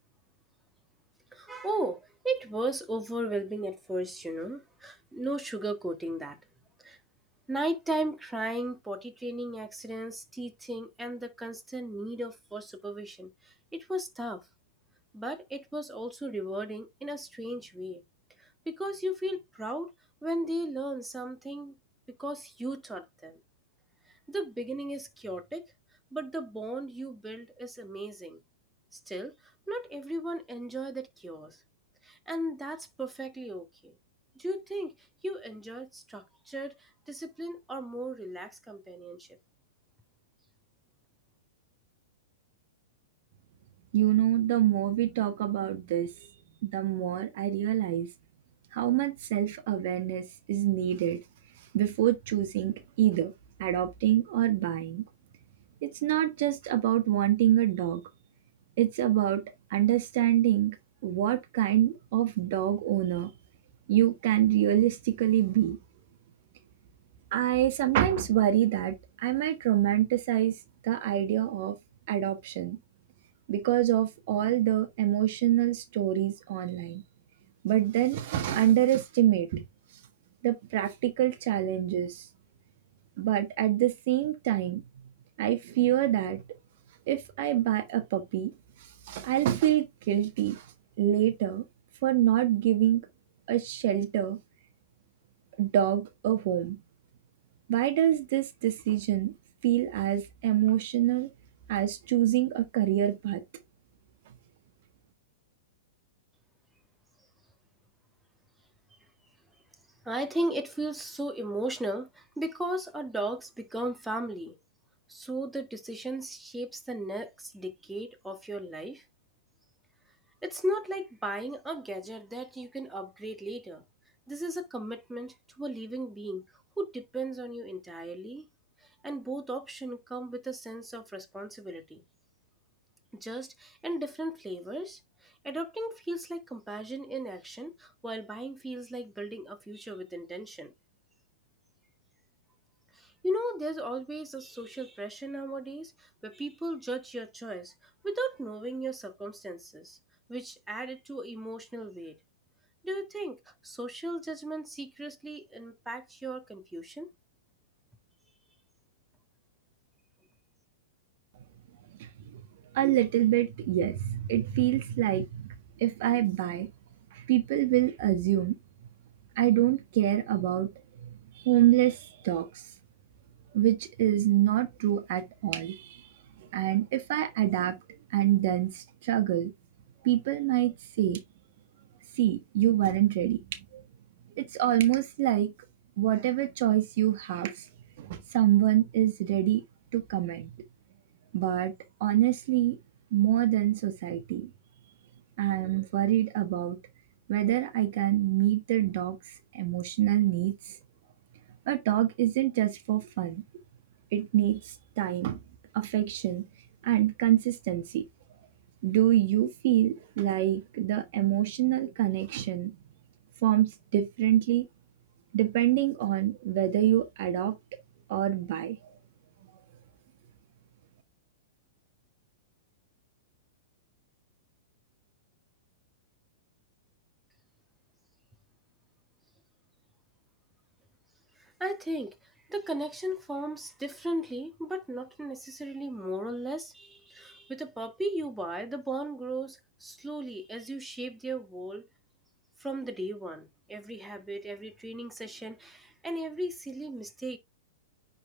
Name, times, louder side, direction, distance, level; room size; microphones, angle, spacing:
voice 1, 1.3-6.4 6.8-7.0 7.5-14.5 15.1-18.0 18.4-19.9 20.2-21.7 22.2-23.4 24.0-25.6 26.1-28.4 28.9-29.3 29.7-31.6 32.0-33.9 34.4-34.9 35.2-39.3 110.0-114.6 115.1-119.0 120.4-123.8 124.3-126.4 126.8-128.5 128.8-132.0 133.1-140.7 142.9-147.7 148.0-150.0 150.3-152.1 152.8-157.1 231.4-232.2 232.5-241.8 242.6-247.4, right 1 dB, 5° right, 1.8 m, -36 dB
voice 2, 43.9-46.1 46.6-48.1 48.7-51.2 51.7-53.3 53.6-55.1 55.8-58.0 58.8-59.4 59.7-60.8 61.0-63.3 63.9-65.8 67.3-70.5 70.8-71.7 72.1-72.8 73.5-77.0 77.6-79.6 80.4-82.3 83.2-84.8 85.4-86.4 87.1-88.5 89.1-90.6 91.0-91.6 92.0-93.0 93.5-94.4 95.6-96.8 97.7-99.3 99.6-101.3 101.7-103.4 162.0-162.4 162.7-165.5 165.8-166.7 167.1-168.5 169.4-170.7 171.4-172.5 173.5-176.0 176.5-177.7 178.1-179.5 180.0-181.2 182.2-183.4 183.7-183.8 184.3-185.5 186.0-187.6 188.0-189.6 189.9-190.5 191.3-191.7 192.0-192.8 193.1-194.5 195.4-196.8 197.3-199.2 199.5-200.6 201.7-203.4 204.1-205.4 205.7-206.4 206.8-208.0 208.8-212.8 213.4-214.7 215.3-217.6 218.1-218.8, right 13 dB, 55° right, 1.4 m, -26 dB
9.9 x 4.3 x 3.3 m
hypercardioid pair, 110°, 0 cm